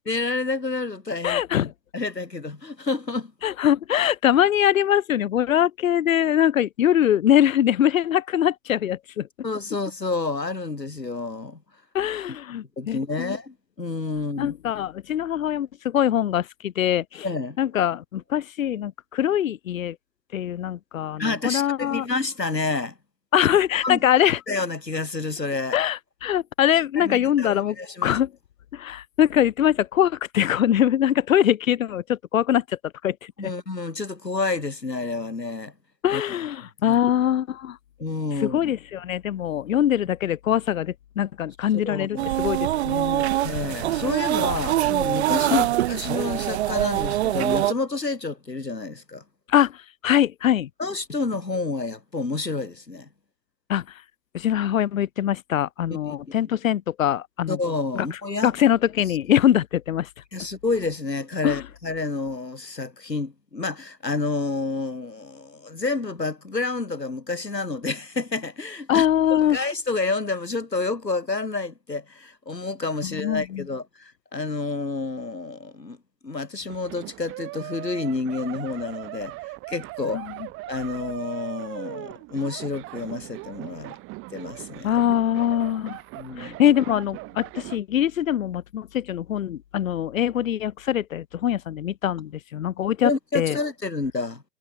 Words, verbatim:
寝られなくなると大変、あれだけど。たまにありますよね。ホラー系で、なんか夜寝る、眠れなくなっちゃうやつ。そうそうそう、あるんですよ。時ね。ね。うなんん。か、うちの母親もすごい本が好きで、ええ。なんか、昔、なんか、黒い家っていう、なんか、ああ、の、ホ私それ見ラー、ましたね。なんかあれ、たような気がする、それ。あれ、なんか読んだらもう、思い出しました。こなんか言ってました。怖くて、こうね、なんかトイレ消えるのがちょっと怖くなっちゃったとか言ってて。うんうん、ちょっと怖いですね、あれはね。ええ、ああ、うすごいん。ですよね。でも、読んでるだけで怖さがで、なんか感じられるってすごいですよね。ええ、そういえば、あの、昔の昔の作家なんですけど、松本清張っているじゃないですか。あ、はい、はい。あの人の本はやっぱ面白いですね。あ、うちの母親も言ってました。あの、テント戦とか、あの、そう、学、もうやっ学生の時に読んだって言ってました。いや、すごいですね。彼、彼の作品。まあ、あのー全部バックグラウンドが昔なのでああ、若い人が読んでもちょっとよくわかんないって思うかもしれないけど、あのーまあ、私もどっちかっていうと古い人間の方なので、結構、あのー面白く読ませてもらってますね。ああ。うん、えーでもあの、私、イギリスでも松本清張の本、あの、英語で訳されたやつ、本屋さんで見たんですよ。なんか置いてあっ翻訳さて、れてるんだ。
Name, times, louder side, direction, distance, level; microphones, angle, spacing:
voice 1, 0.1-1.7 1.9-3.3 9.4-11.6 12.8-14.5 17.2-17.6 21.2-23.0 23.8-24.0 24.5-25.8 27.0-28.2 33.4-35.7 36.1-36.2 36.8-37.0 38.0-38.6 41.8-42.3 43.4-49.2 50.8-53.1 56.1-56.5 57.5-58.5 60.3-76.0 76.2-80.2 80.7-84.0 84.3-85.0 86.2-86.6 93.0-94.4, left 3 dB, 85° left, 2.8 m, -29 dB
voice 2, 1.2-1.7 3.4-9.3 11.9-13.3 14.4-17.3 17.6-20.0 20.3-22.1 23.3-24.4 25.7-27.8 28.0-28.3 28.7-33.5 36.0-37.8 38.4-43.3 45.5-45.7 49.5-50.7 53.7-54.0 54.3-57.6 57.9-60.1 61.4-61.6 68.9-69.6 73.0-73.6 84.8-86.0 86.4-93.6, left 10 dB, 55° left, 2.6 m, -23 dB
sound 1, 42.2-47.7, right 13 dB, 40° right, 1.1 m, -24 dB
sound 2, 76.6-87.8, right 22 dB, 25° right, 2.4 m, -39 dB
figure-of-eight pair, 115°, 49 cm